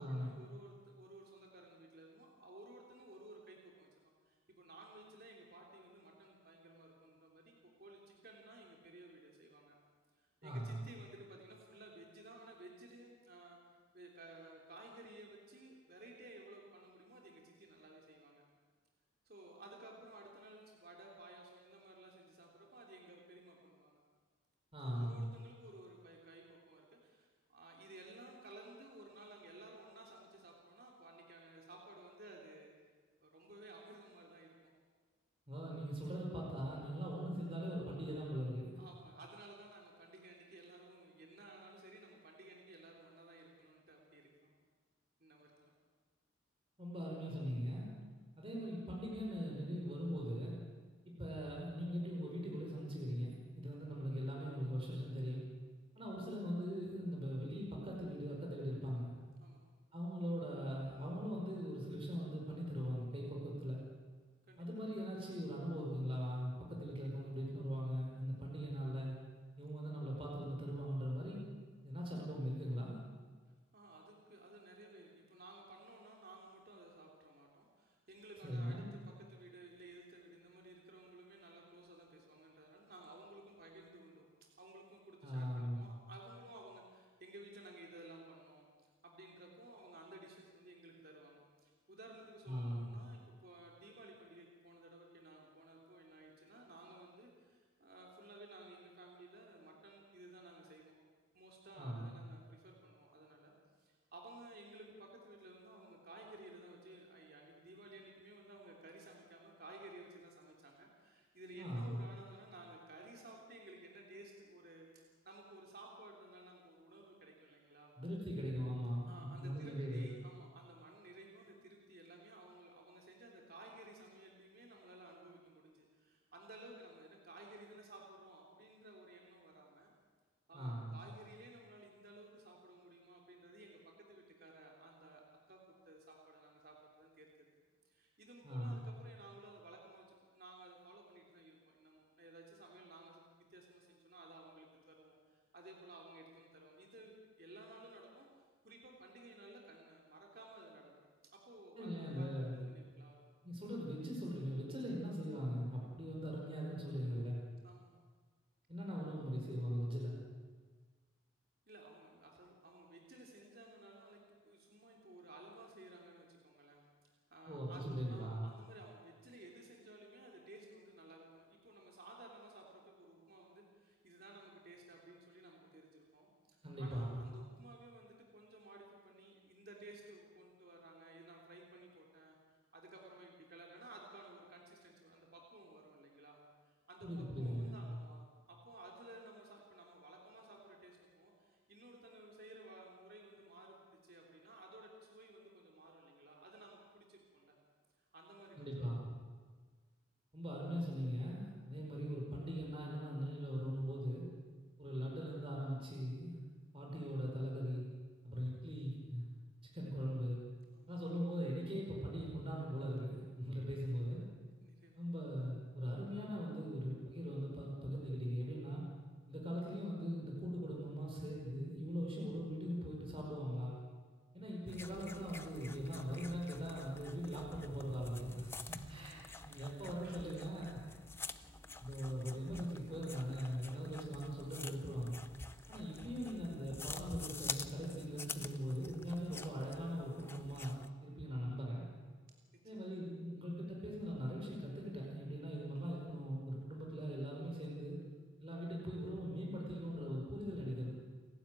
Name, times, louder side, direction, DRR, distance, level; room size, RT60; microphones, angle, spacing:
voice 1, 0.0-3.9 4.3-9.7 10.2-13.6 13.9-18.4 19.2-24.0 24.8-32.9 33.2-34.5 38.8-44.5 45.2-45.5 59.4-59.7 64.5-64.7 73.7-84.3 84.6-88.7 89.0-100.9 101.3-117.9 119.1-129.9 130.5-133.8 134.1-135.2 135.5-137.3 137.8-143.2 143.5-151.0 151.3-153.2 157.6-158.0 161.7-182.4 182.7-197.6 198.1-198.9 208.3-208.5 210.7-210.9 214.6-215.0 228.6-230.2 242.7-242.8, right 2 dB, 50° right, -1 dB, 3.3 m, -56 dB
voice 2, 10.4-10.8 24.7-25.3 35.5-38.7 46.8-47.9 48.4-50.5 51.0-55.4 55.9-59.1 59.9-63.8 64.6-69.1 69.6-71.4 71.8-73.0 78.4-78.9 85.2-85.8 92.5-92.9 101.8-102.1 111.6-112.0 118.0-120.1 130.5-130.9 138.4-138.8 151.8-152.7 153.4-157.4 158.7-160.2 167.5-168.5 176.6-177.3 187.0-187.8 198.6-199.0 200.3-204.3 204.8-206.4 206.7-207.8 208.2-209.2 209.7-210.4 210.9-214.2 214.9-218.9 219.3-223.8 224.3-230.9 231.8-235.2 235.7-241.8 242.6-248.0 248.4-250.9, equal, 30° right, -2 dB, 5.0 m, -41 dB
sound 1, 224.7-240.9, left 3 dB, 10° left, 0.7 m, -49 dB
29.5 x 12.0 x 9.2 m, 1.5 s
head